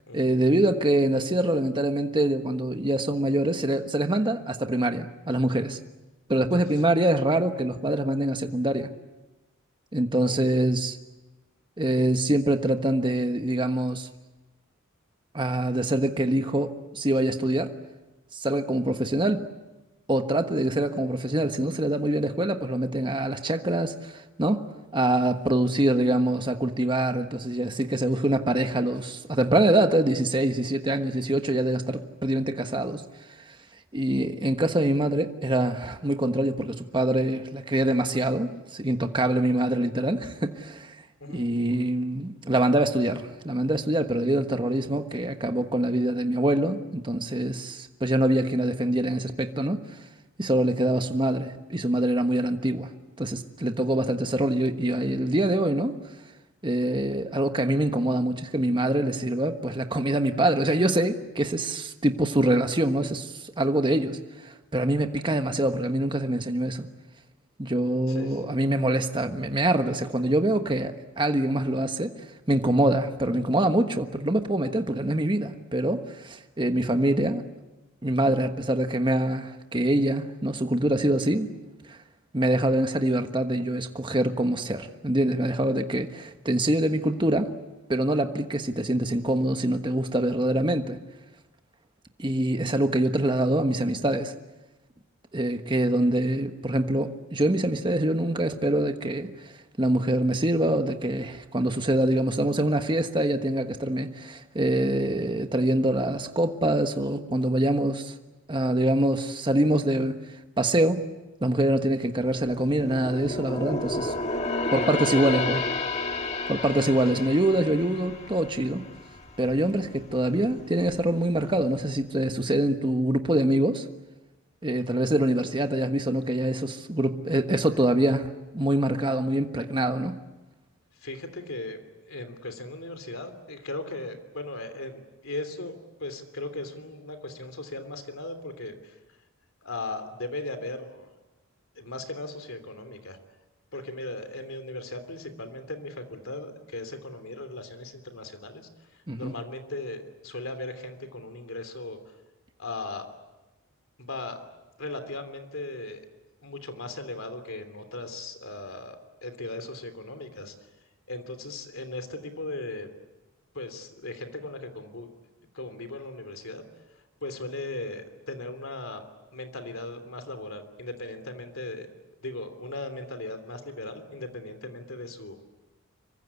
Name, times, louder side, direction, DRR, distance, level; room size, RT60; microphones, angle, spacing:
voice 1, 0.1-5.8 6.3-8.9 9.9-11.0 11.8-14.1 15.3-17.7 18.3-19.4 20.1-24.7 24.9-33.0 33.5-33.6 33.9-41.0 41.3-49.8 50.4-52.9 53.2-55.9 56.6-66.9 67.6-72.1 72.5-77.4 78.0-81.6 81.9-82.0 82.3-87.5 87.9-91.0 92.2-94.3 95.3-99.5 99.8-108.1 108.5-110.2 110.6-111.0 111.4-114.1 114.7-115.6 116.5-118.8 119.4-123.9 124.6-128.3 128.5-130.2 149.1-149.3, right 1 dB, 25° right, 7 dB, 1.3 m, -25 dB
voice 2, 6.5-7.0 10.2-10.8 41.2-41.5 68.1-68.5 116.6-117.2 124.8-125.0 131.0-131.8 132.1-139.0 139.6-141.1 141.7-143.2 143.7-152.0 152.6-153.1 154.0-154.4 154.8-156.0 156.4-160.7 161.1-162.9 163.5-165.1 165.5-166.6 167.2-169.0 169.3-171.9 172.2-175.4, left 2 dB, 75° left, 9 dB, 3.1 m, -37 dB
sound 1, 112.1-119.6 120.0-120.2 120.8-121.5 121.8-121.9, left 3 dB, 30° left, 1.6 m, -31 dB
26.0 x 23.5 x 8.4 m, 1.1 s
head